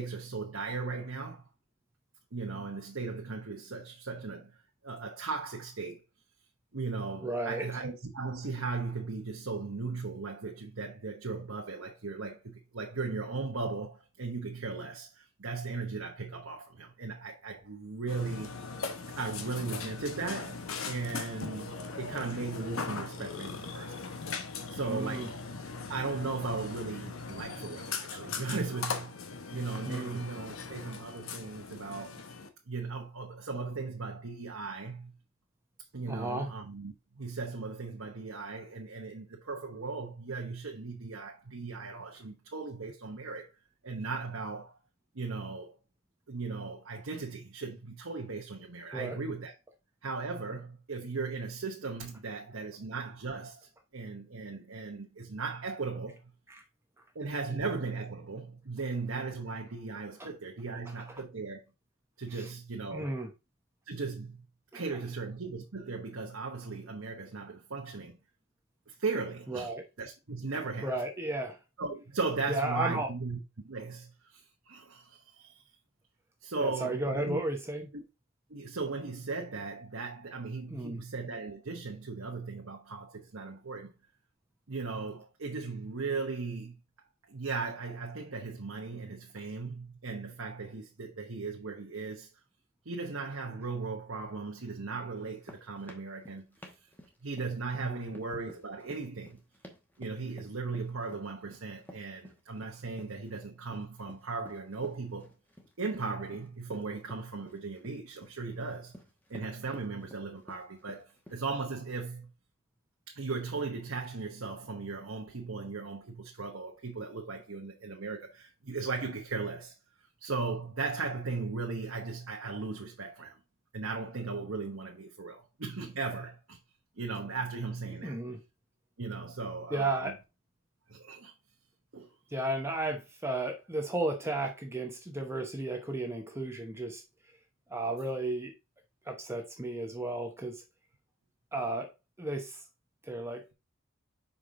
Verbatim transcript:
are so dire right now, you know, and the state of the country is such such an, a, a toxic state. You know, right. I, I, I don't see how you could be just so neutral, like that you that that you're above it, like you're like like you're in your own bubble and you could care less. That's the energy that I pick up off from him, and I, I really I really resented that, and it kind of made me lose some respect for him. So like, I don't know if I would really like for it, to be honest with you. You know, maybe you know say some other things about you know some other things about D E I. You know, uh-huh. um, he said some other things about D E I, and, and in the perfect world, yeah, you shouldn't need D E I, D E I at all. It should be totally based on merit and not about, you know, you know, identity. It should be totally based on your merit. Right. I agree with that. However, if you're in a system that, that is not just and and and is not equitable and has never been equitable, then that is why D E I was put there. D E I is not put there to just, you know, mm. to just cater to certain people. It's put there because obviously America has not been functioning fairly. Right. That's it's never happened. Right. Yeah. So, so that's yeah, why I'm in place. So yeah, sorry, go ahead. What were you saying? So when he said that, that I mean, he, mm. he said that in addition to the other thing about politics is not important. You know, it just really, yeah, I, I think that his money and his fame and the fact that he's that he is where he is. He does not have real world problems. He does not relate to the common American. He does not have any worries about anything. You know, he is literally a part of the one percent. And I'm not saying that he doesn't come from poverty or know people in poverty from where he comes from in Virginia Beach. I'm sure he does and has family members that live in poverty. But it's almost as if you're totally detaching yourself from your own people and your own people's struggle or people that look like you in, in America. It's like you could care less. So that type of thing, really, I just, I, I lose respect for him. And I don't think I would really want to meet for real, ever, you know, after him saying that, mm-hmm. you know, so. Yeah. Um, yeah. And I've, uh, this whole attack against diversity, equity, and inclusion just uh, really upsets me as well. Cause uh, they, they're like,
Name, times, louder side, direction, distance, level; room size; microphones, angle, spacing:
voice 1, 0.0-1.5 2.3-4.5 4.8-6.0 6.7-18.5 19.2-24.0 24.7-25.4 25.9-29.1 29.5-32.2 32.7-35.1 35.9-43.5 43.8-44.7 45.1-45.7 46.3-49.5 50.0-56.2 57.1-61.6 62.2-63.1 63.9-64.5 64.7-68.2 68.9-69.7 70.0-70.9 71.8-75.6 76.4-77.4 77.9-78.0 78.5-83.9 84.7-86.8 87.3-92.3 92.9-96.5 97.2-99.4 100.0-105.3 105.8-109.0 109.3-112.3 113.1-119.8 120.2-123.4 123.7-126.6 127.0-128.2 129.0-130.1 130.9-131.3 131.9-132.1, right 4 dB, 75° right, 1.0 m, -37 dB
voice 2, 7.2-7.8 24.8-25.3 29.9-30.2 36.1-36.5 48.9-49.2 56.5-56.6 60.2-60.3 60.9-61.2 62.3-62.5 62.9-63.3 64.7-64.8 69.5-69.8 70.8-71.6 72.5-73.1 76.6-77.9 80.7-81.0 97.8-98.1 128.0-128.4 129.7-130.2 132.3-137.0 137.7-138.5 139.0-140.6 141.5-141.9 142.2-142.6 143.0-143.5, right 2 dB, 10° right, 0.9 m, -34 dB
Burping eructation, 18.1-32.5, left 4 dB, 80° left, 1.0 m, -40 dB
sound 1, 95.2-111.6, equal, 10° left, 1.1 m, -53 dB
5.7 x 5.0 x 3.7 m
head